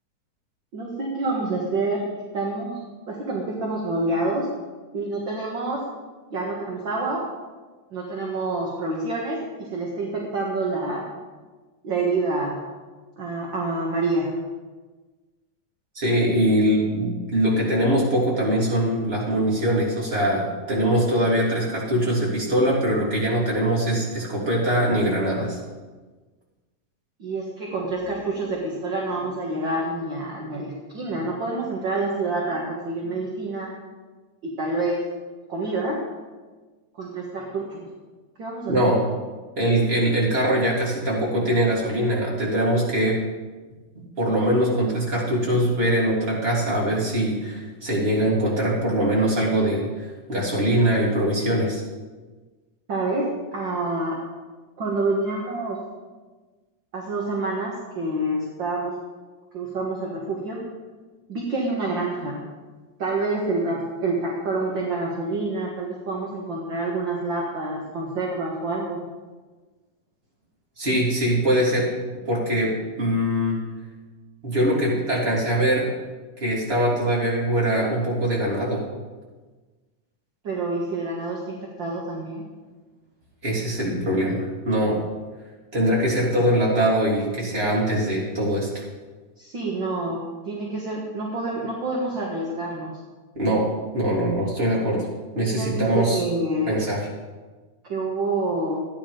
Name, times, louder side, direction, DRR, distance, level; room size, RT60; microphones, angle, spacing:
voice 1, 0.7-2.1 2.3-2.8 3.1-4.5 4.9-5.8 6.3-7.2 7.9-11.0 11.8-12.6 13.2-14.4 27.2-33.7 34.4-35.1 35.5-36.0 37.0-37.9 38.4-38.9 52.9-53.3 53.5-54.2 54.8-55.8 56.9-59.0 59.5-60.6 61.3-62.4 63.0-69.0 80.4-82.4 89.4-92.9 95.5-96.8 97.9-98.8, right 2 dB, 45° right, -2 dB, 2.0 m, -27 dB
voice 2, 15.9-25.6 38.7-39.0 39.6-43.2 44.2-51.8 70.8-71.9 72.2-73.6 74.4-75.9 76.4-78.8 83.4-85.0 85.7-88.8 93.3-95.1 95.3-96.2 96.7-97.0, right 1 dB, 20° right, -4 dB, 3.0 m, -22 dB
14.5 x 10.0 x 5.2 m, 1.3 s
omnidirectional pair, 3.6 m